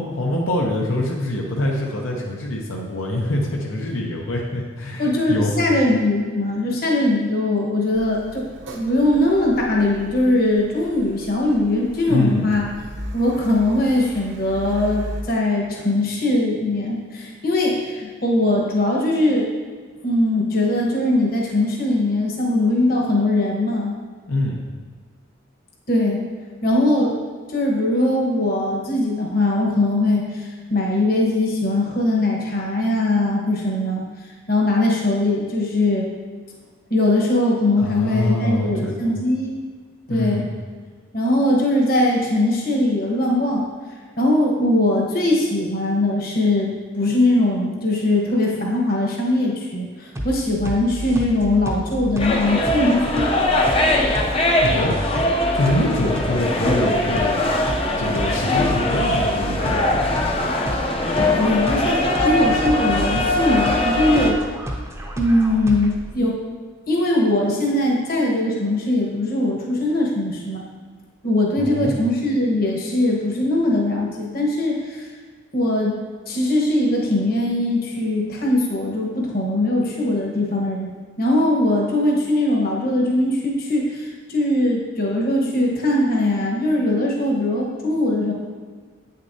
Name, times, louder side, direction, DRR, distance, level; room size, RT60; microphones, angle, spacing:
voice 1, 0.0-5.6 12.1-12.5 24.3-24.6 37.8-39.0 40.1-40.5 54.6-54.9 55.5-57.4 58.0-60.1 71.6-71.9, left 1 dB, 80° left, -2 dB, 0.9 m, -24 dB
voice 2, 5.0-8.5 8.7-12.6 13.1-19.5 20.0-23.9 25.9-26.2 26.6-27.1 27.5-34.0 34.5-36.1 36.9-39.5 40.1-40.4 41.1-43.7 44.2-53.3 61.4-64.4 65.2-66.4 66.9-70.7 71.2-75.1 75.5-75.9 76.3-80.9 81.2-88.3, left 1 dB, 45° left, -2 dB, 1.2 m, -20 dB
Car, 7.9-15.2, equal, 65° right, 0.9 m, -37 dB
sound 1, 50.2-66.1, equal, 15° right, 0.6 m, -30 dB
sound 2, 52.2-64.3, left 1 dB, 30° left, 0.6 m, -21 dB
8.6 x 6.6 x 2.7 m, 1.5 s
head